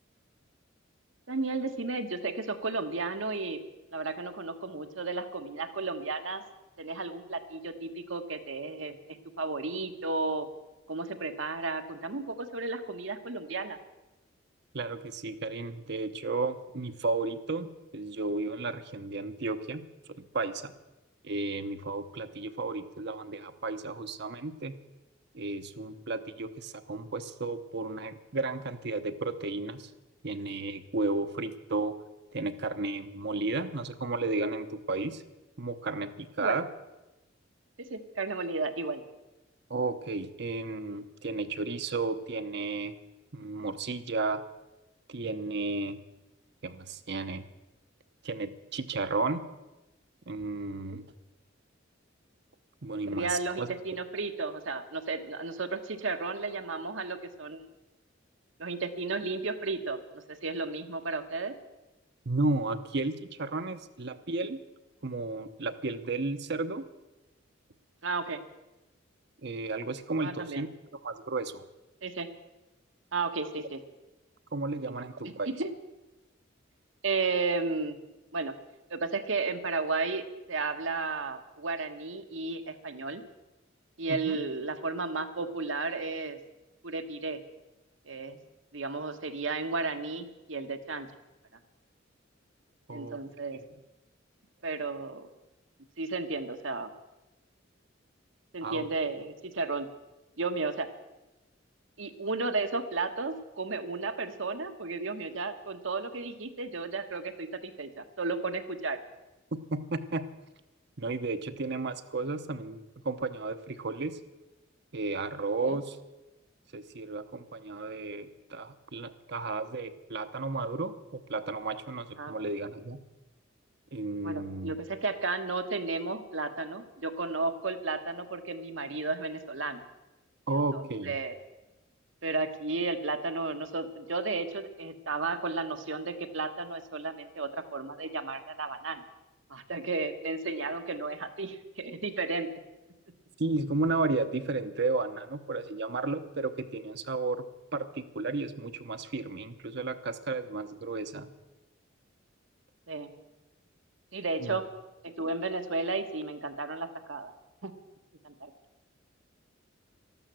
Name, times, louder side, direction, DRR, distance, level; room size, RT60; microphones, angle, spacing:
voice 1, 1.3-3.6 3.9-6.4 6.8-10.5 10.9-13.8 36.4-36.6 37.8-39.0 50.9-51.0 53.1-57.7 58.6-61.5 68.0-68.4 70.2-70.7 72.0-72.3 73.1-73.8 74.9-75.0 75.2-75.7 77.0-78.0 78.3-78.5 78.9-83.2 84.0-86.4 86.8-87.4 88.1-88.4 88.7-91.1 92.9-93.6 94.6-95.3 96.0-96.9 98.5-99.9 100.4-100.9 102.0-109.0 115.6-115.8 122.2-122.3 124.2-129.8 130.5-131.4 132.2-139.0 139.5-142.5 152.9-153.1 154.1-154.7 155.0-157.3 157.6-157.7 158.2-158.5, right 3 dB, 80° right, 7 dB, 1.4 m, -33 dB
voice 2, 14.7-20.7 21.2-24.8 25.3-29.9 30.2-32.0 32.3-35.2 35.6-36.7 39.7-42.9 43.3-44.4 45.1-46.0 46.6-47.5 48.2-49.4 50.3-51.1 52.8-53.7 62.3-64.6 65.0-66.9 69.4-70.7 71.0-71.6 74.5-75.5 84.1-84.4 92.9-93.2 98.6-98.9 109.5-110.3 111.0-114.2 114.9-116.0 116.7-123.0 123.9-124.7 130.5-131.1 143.4-147.4 147.7-151.3 154.4-154.6, right 3 dB, 60° right, 9 dB, 0.9 m, -33 dB
13.0 x 12.5 x 7.7 m, 1.0 s
head